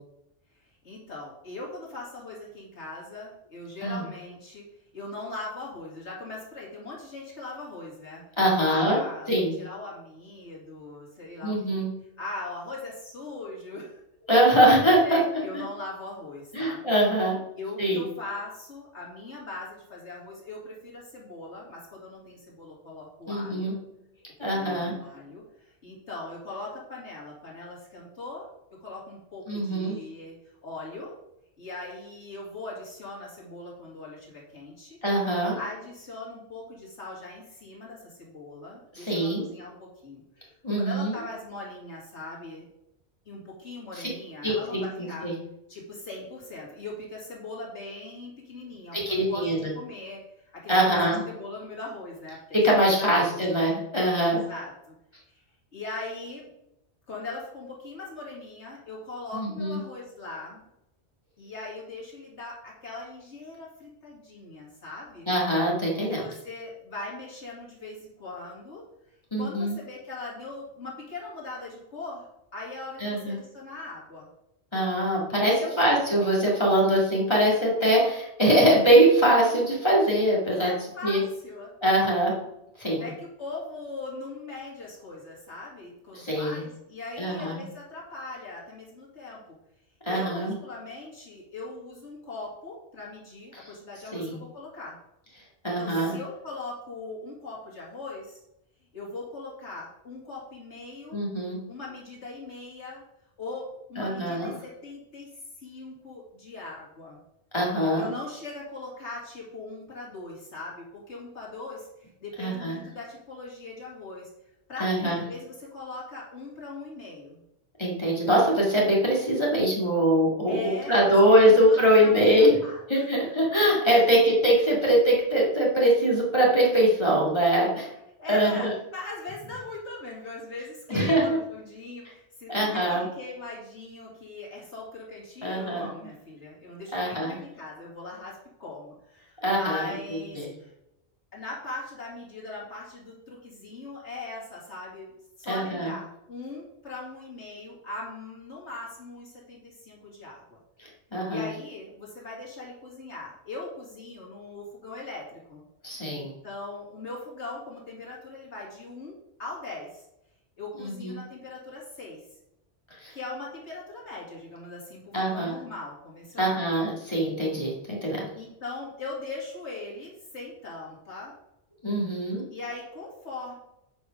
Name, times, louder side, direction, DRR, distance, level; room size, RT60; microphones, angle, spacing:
voice 1, 0.5-4.6 4.9-8.2 8.6-11.8 12.2-14.0 14.4-14.7 15.0-16.9 17.6-23.7 24.5-28.5 28.8-30.4 30.6-31.1 31.6-35.0 35.5-40.2 40.8-42.7 43.2-45.3 45.7-49.5 49.7-52.6 52.8-53.4 54.3-55.0 55.3-55.4 55.7-56.5 57.1-60.6 61.4-65.3 66.1-68.8 69.4-72.3 72.5-74.3 75.5-75.9 80.6-81.7 83.0-89.4 90.1-95.0 95.8-98.4 98.9-101.2 101.7-103.0 103.4-105.3 105.6-107.2 107.9-114.3 114.7-117.4 120.5-121.1 121.4-122.2 122.6-123.1 123.9-124.2 128.2-140.7 141.3-145.1 145.4-150.6 151.3-155.6 156.1-160.0 160.6-162.2 163.1-166.7 168.3-171.3 172.5-173.5, left 2 dB, 80° left, -4 dB, 2.7 m, -40 dB
voice 2, 8.4-9.0 9.3-9.5 11.4-11.9 14.3-15.2 16.5-17.4 17.8-18.0 23.3-23.7 24.4-24.9 29.5-30.0 35.0-35.6 39.0-39.4 40.6-41.1 43.9-44.0 44.4-45.3 48.9-49.7 50.7-51.2 52.5-54.4 59.3-59.8 65.3-66.2 69.3-69.8 73.0-73.4 74.7-80.7 81.0-81.2 81.8-82.3 82.8-83.1 86.1-86.6 87.2-87.6 90.1-90.5 94.1-94.3 95.6-96.1 101.1-101.6 104.0-104.5 107.5-108.1 112.4-112.8 114.8-115.2 117.8-122.5 122.9-127.9 128.2-128.7 130.9-131.4 132.5-133.0 135.4-135.9 136.9-137.4 139.4-139.9 140.3-140.5 145.5-145.9 151.1-151.4 155.8-156.3 160.8-161.1 163.0-163.1 165.1-165.5 166.4-168.2 171.8-172.4, right 1 dB, 25° left, -3 dB, 2.2 m, -23 dB
7.9 x 5.0 x 5.2 m, 0.84 s
omnidirectional pair, 1.2 m